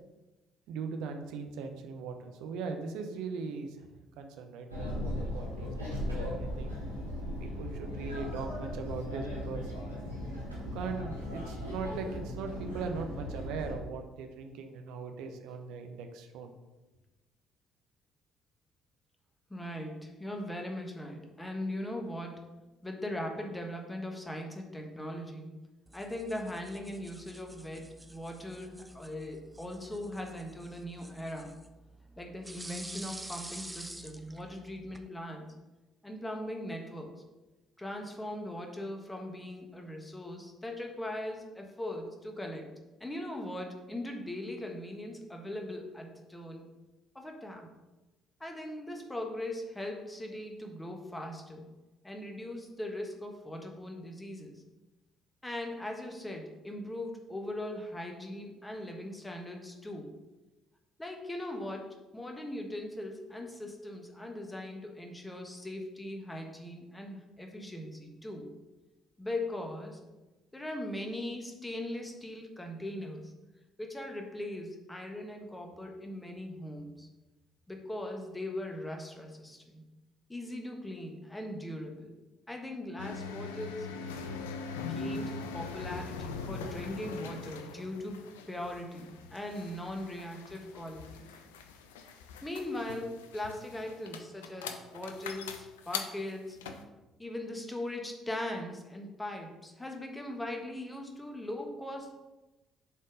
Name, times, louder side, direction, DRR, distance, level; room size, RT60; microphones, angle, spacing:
voice 1, 0.7-6.8 7.4-9.7 10.7-16.5, right 5 dB, 60° right, 5 dB, 0.8 m, -40 dB
sound 1, 4.7-13.8, left 1 dB, 90° left, 1.5 m, -37 dB
voice 2, 19.5-22.5 22.8-25.5 25.9-31.5 32.2-35.5 36.0-37.2 37.8-42.7 43.0-46.6 47.1-47.7 48.4-51.7 52.0-54.6 55.4-60.1 61.0-68.5 69.2-70.0 70.5-73.3 73.8-77.1 77.7-79.8 80.3-82.1 82.5-83.9 84.9-88.2 88.5-91.3 92.4-96.6 97.2-102.1, left 1 dB, 10° left, 2 dB, 1.3 m, -40 dB
sound 2, 25.9-35.1, right 1 dB, 10° right, 0.5 m, -49 dB
sound 3, 83.0-96.8, left 5 dB, 70° left, 0.5 m, -42 dB
7.1 x 4.4 x 5.1 m, 1.1 s
figure-of-eight pair, 50°, 0 cm